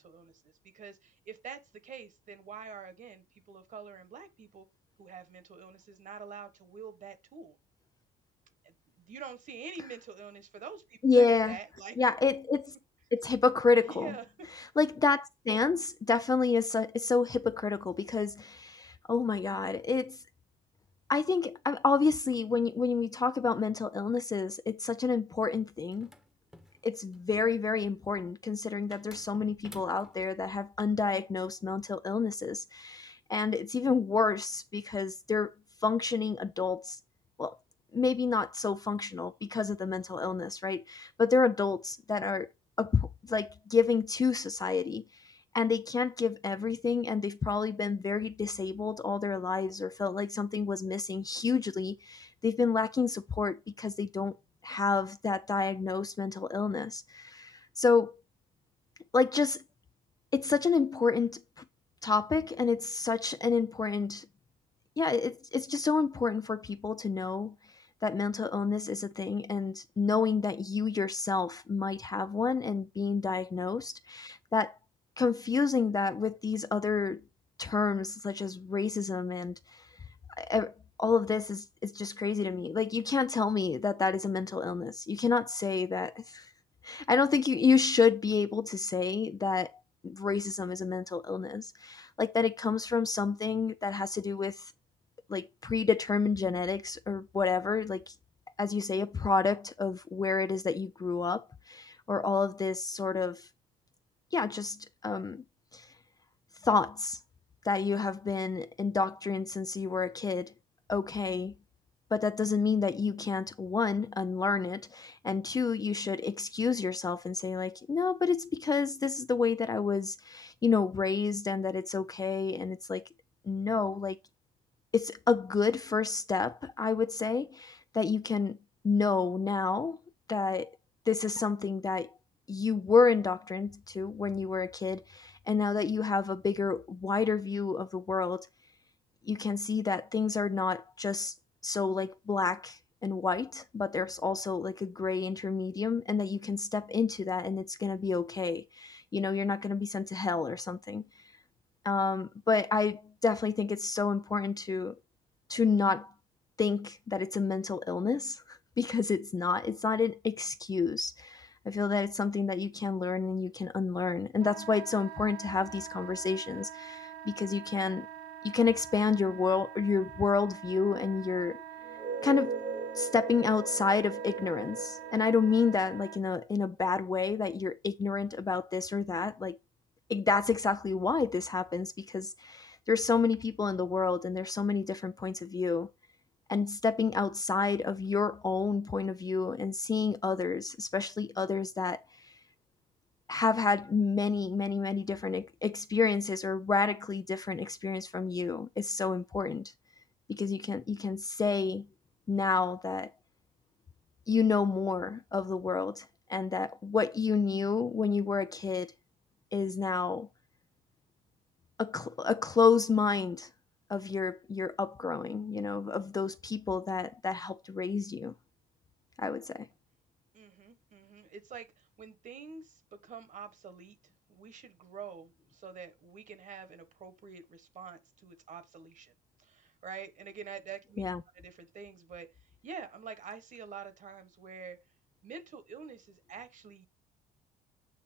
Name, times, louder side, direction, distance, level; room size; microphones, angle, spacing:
voice 1, 0.0-4.6 5.0-7.6 8.6-11.9 13.8-14.5 220.3-224.0 224.3-229.1 229.4-231.0 231.3-232.3 232.6-234.8 235.2-236.9, right 6 dB, 50° right, 1.4 m, -46 dB
voice 2, 11.0-11.6 12.0-12.7 13.1-14.1 14.6-20.2 21.1-26.1 26.8-35.5 35.8-37.0 37.4-37.6 37.9-42.5 42.8-54.4 54.6-58.1 59.1-59.6 60.3-61.6 62.0-64.3 65.0-74.8 75.2-77.2 77.6-79.9 80.4-86.5 86.8-89.7 90.0-94.7 95.3-98.1 98.6-103.5 104.3-105.4 105.7-105.9 106.6-107.2 107.6-110.5 110.9-111.5 112.1-123.0 123.4-124.2 124.9-128.6 128.8-130.0 130.3-130.8 131.1-132.1 132.5-138.5 139.3-141.3 141.6-151.0 151.8-155.0 155.5-156.1 156.6-168.1 168.4-171.6 172.2-172.5 172.9-179.6 180.1-185.9 186.5-192.3 193.3-199.7 200.3-201.9 202.3-203.1 204.3-208.9 209.5-210.3 211.8-213.5 213.9-218.3 219.2-219.7 231.0-231.2, left 5 dB, 20° left, 0.4 m, -29 dB
sound 1, 25.9-27.3 28.9-30.3, equal, ahead, 1.1 m, -53 dB
Wind instrument woodwind instrument, 164.4-176.2, right 11 dB, 80° right, 0.8 m, -45 dB
sound 2, 171.8-176.4, right 5 dB, 30° right, 0.7 m, -38 dB
8.6 x 2.9 x 5.5 m
cardioid pair, 110°, 17 cm